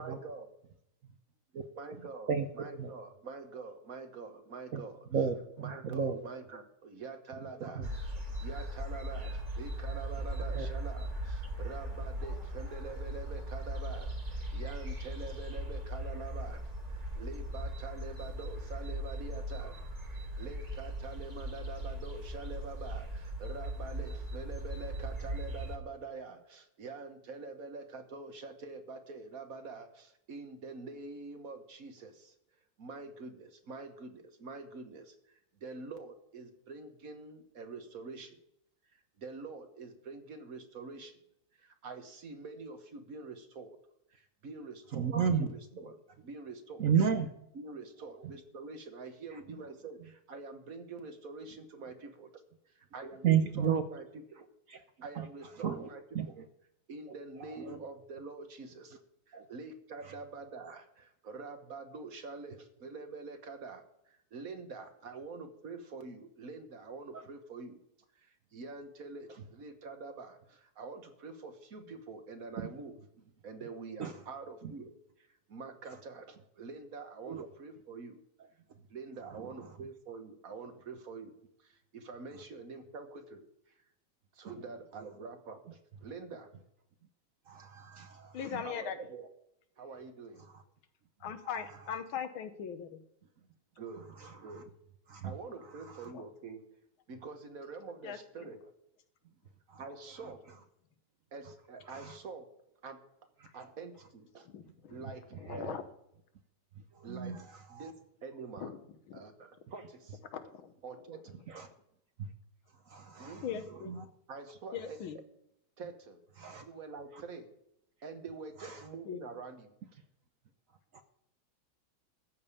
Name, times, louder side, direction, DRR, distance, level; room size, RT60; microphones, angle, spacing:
voice 1, 0.0-0.5 1.8-2.3 2.6-5.0 5.6-19.8 20.1-32.3 32.8-38.4 38.9-41.2 41.5-43.8 44.1-45.9 46.2-46.9 47.5-52.3 52.7-53.3 53.6-54.0 54.3-54.5 55.0-56.0 56.9-59.0 59.3-67.8 68.1-73.0 73.4-78.2 78.9-81.3 81.6-83.5 84.3-85.6 86.0-86.5 88.6-89.3 89.8-90.4 93.8-94.1 94.3-94.6 95.2-96.6 97.1-98.7 99.8-100.4 101.3-102.5 102.8-103.0 103.5-104.5 104.9-105.8 107.0-107.3 107.7-108.0 108.2-108.7 109.1-110.2 110.8-111.4 113.2-113.4 114.3-115.0 115.8-116.2 116.6-117.5 118.0-119.7, right 4 dB, 50° right, 7 dB, 1.5 m, -46 dB
voice 2, 2.3-2.9 4.7-6.2 7.6-7.9 10.5-10.7 44.9-45.5 46.8-47.3 48.2-48.3 49.3-49.6 53.2-53.8 54.7-54.8 55.1-55.3 55.6-55.9 56.1-56.4 57.4-57.8 59.3-59.5 60.0-60.1 67.1-67.2 72.6-72.7 74.0-74.2 74.6-74.7 77.2-77.5 79.3-79.8 84.4-84.7 87.5-88.6 90.4-90.6 91.4-91.7 94.0-94.6 95.1-95.3 95.6-96.1 99.7-99.8 100.2-100.3 101.9-102.2 103.4-103.7 105.3-105.7 106.9-107.9 111.5-111.7 112.2-112.3 112.9-113.4 113.7-114.0 116.4-116.6 117.1-117.3 118.6-118.8 120.9-121.0, right 7 dB, 65° right, 8 dB, 0.8 m, -34 dB
sound 1, 7.8-25.8, right 1 dB, 25° right, 1.2 m, -38 dB
voice 3, 88.3-89.1 91.2-93.0 96.1-96.2 98.0-98.5 104.5-105.0 105.4-105.8 108.6-108.8 109.1-109.2 110.3-110.7 113.4-113.9 114.7-115.2 119.1-119.2, left 8 dB, 85° left, 9 dB, 1.8 m, -40 dB
14.0 x 5.4 x 8.4 m, 0.78 s
omnidirectional pair, 2.2 m